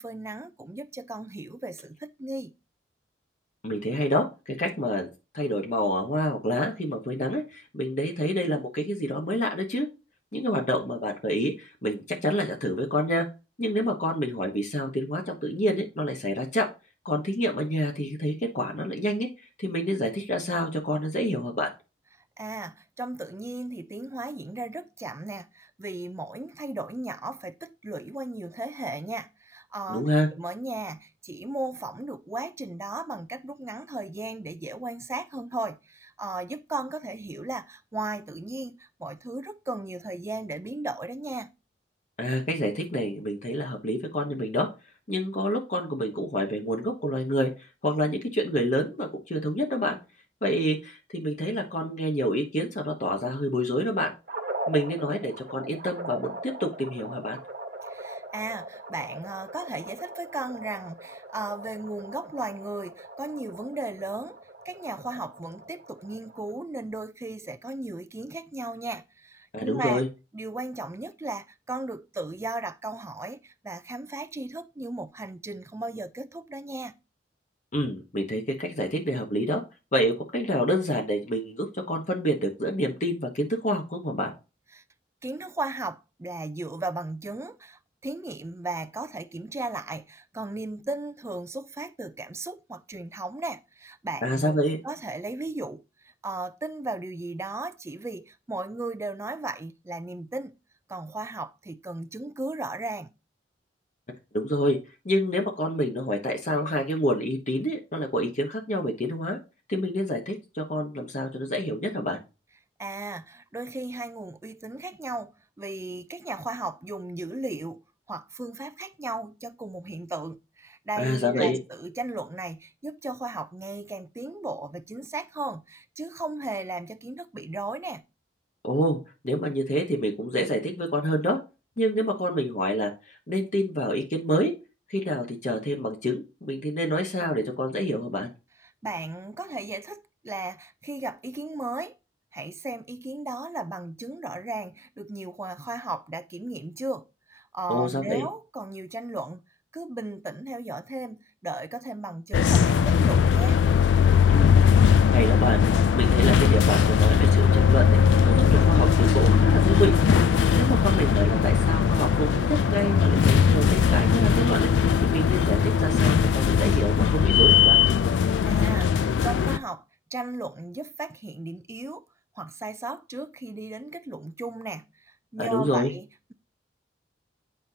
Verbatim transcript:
Phơi nắng cũng giúp cho con hiểu về sự thích nghi. Mình thấy hay đó, cái cách mà thay đổi màu ở hoa hoặc lá khi mà phơi nắng ấy, mình đấy thấy đây là một cái cái gì đó mới lạ đó chứ. Những cái hoạt động mà bạn gợi ý mình chắc chắn là sẽ thử với con nha. Nhưng nếu mà con mình hỏi vì sao tiến hóa trong tự nhiên ấy nó lại xảy ra chậm, còn thí nghiệm ở nhà thì thấy kết quả nó lại nhanh ấy, thì mình nên giải thích ra sao cho con nó dễ hiểu hả bạn? À, trong tự nhiên thì tiến hóa diễn ra rất chậm nè, vì mỗi thay đổi nhỏ phải tích lũy qua nhiều thế hệ nha. Ờ, Đúng thí ha? nghiệm ở nhà chỉ mô phỏng được quá trình đó bằng cách rút ngắn thời gian để dễ quan sát hơn thôi. Ờ, giúp con có thể hiểu là ngoài tự nhiên, mọi thứ rất cần nhiều thời gian để biến đổi đó nha. À, cách giải thích này mình thấy là hợp lý với con như mình đó. Nhưng có lúc con của mình cũng hỏi về nguồn gốc của loài người hoặc là những cái chuyện người lớn mà cũng chưa thống nhất đó bạn. Vậy thì mình thấy là con nghe nhiều ý kiến sau đó tỏ ra hơi bối rối đó bạn. Mình nên nói để cho con yên tâm và muốn tiếp tục tìm hiểu hả bạn? À, bạn, ờ, có thể giải thích với con rằng, ờ, về nguồn gốc loài người có nhiều vấn đề lớn, các nhà khoa học vẫn tiếp tục nghiên cứu nên đôi khi sẽ có nhiều ý kiến khác nhau nha. À Nhưng đúng mà rồi. điều quan trọng nhất là con được tự do đặt câu hỏi và khám phá tri thức như một hành trình không bao giờ kết thúc đó nha. Ừ, mình thấy cái cách giải thích này hợp lý đó. Vậy có cách nào đơn giản để mình giúp cho con phân biệt được giữa niềm tin và kiến thức khoa học không hả bạn? Kiến thức khoa học là dựa vào bằng chứng, thí nghiệm và có thể kiểm tra lại, còn niềm tin thường xuất phát từ cảm xúc hoặc truyền thống nè. Bạn À sao vậy? có thể lấy ví dụ, ờ, tin vào điều gì đó chỉ vì mọi người đều nói vậy là niềm tin, còn khoa học thì cần chứng cứ rõ ràng. Đúng rồi, nhưng nếu mà con mình nó hỏi tại sao hai cái nguồn uy tín ấy, nó lại có ý kiến khác nhau về tiến hóa, thì mình nên giải thích cho con làm sao cho nó dễ hiểu nhất hả bạn? À, đôi khi hai nguồn uy tín khác nhau vì các nhà khoa học dùng dữ liệu hoặc phương pháp khác nhau cho cùng một hiện tượng. Đây À ra là vậy. sự tranh luận này giúp cho khoa học ngày càng tiến bộ và chính xác hơn, chứ không hề làm cho kiến thức bị rối nè. Ồ, nếu mà như thế thì mình cũng dễ giải thích với con hơn đó. Nhưng nếu mà con mình hỏi là nên tin vào ý kiến mới, khi nào thì chờ thêm bằng chứng, mình thì nên nói sao để cho con dễ hiểu hả bạn? Bạn có thể giải thích là khi gặp ý kiến mới, hãy xem ý kiến đó là bằng chứng rõ ràng được nhiều khoa khoa học đã kiểm nghiệm chưa. Ờ, Ồ sao vậy? Nếu còn nhiều tranh luận, cứ bình tĩnh theo dõi thêm, đợi có thêm bằng chứng và mới kết luận nhé. Hay đó bạn, mình thấy là cái điểm bạn vừa nói về sự tranh luận ấy, nó giúp cho khoa học tiến bộ khá là thú vị. Nếu mà con mình hỏi là tại sao khoa học không nhất ngay mà lại thấy nhiều tranh cãi như là kết luận ấy, thì mình nên giải thích ra sao để con mình dễ hiểu mà không bị rối hả bạn? À, trong khoa học, tranh luận giúp phát hiện điểm yếu hoặc sai sót trước khi đi đến kết luận chung nè. À Nhờ đúng rồi. vậy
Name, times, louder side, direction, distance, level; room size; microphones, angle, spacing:
voice 1, 0.0-2.5 22.4-30.0 30.4-41.5 57.8-64.4 64.6-70.0 70.3-76.9 84.7-84.8 85.2-94.6 94.8-100.5 100.9-103.1 112.8-115.3 115.6-117.8 118.1-128.0 138.8-142.0 142.3-149.4 149.7-153.6 168.2-169.8 170.1-172.0 172.4-176.3, right 2 dB, 15° right, 0.4 m, -36 dB
voice 2, 3.6-5.1 5.3-9.9 10.3-13.3 13.6-16.7 17.0-19.3 19.6-21.7 29.9-30.3 42.2-44.7 45.1-47.5 47.8-50.0 50.4-54.1 54.7-57.4 69.5-70.1 77.7-79.6 79.9-84.3 94.2-94.8 104.3-104.8 105.0-109.4 109.7-112.2 121.0-121.6 128.6-129.0 129.2-131.4 131.8-132.9 133.3-134.5 134.9-138.3 147.7-148.2 154.3-154.8 155.1-155.6 155.9-160.0 160.5-164.7 165.0-167.8 175.4-175.9, equal, 45° left, 1.1 m, -27 dB
sound 1, 54.3-66.5, right 2 dB, 55° right, 1.4 m, -40 dB
sound 2, 152.3-169.6, left 7 dB, 90° left, 0.3 m, -19 dB
9.2 x 4.4 x 2.8 m
head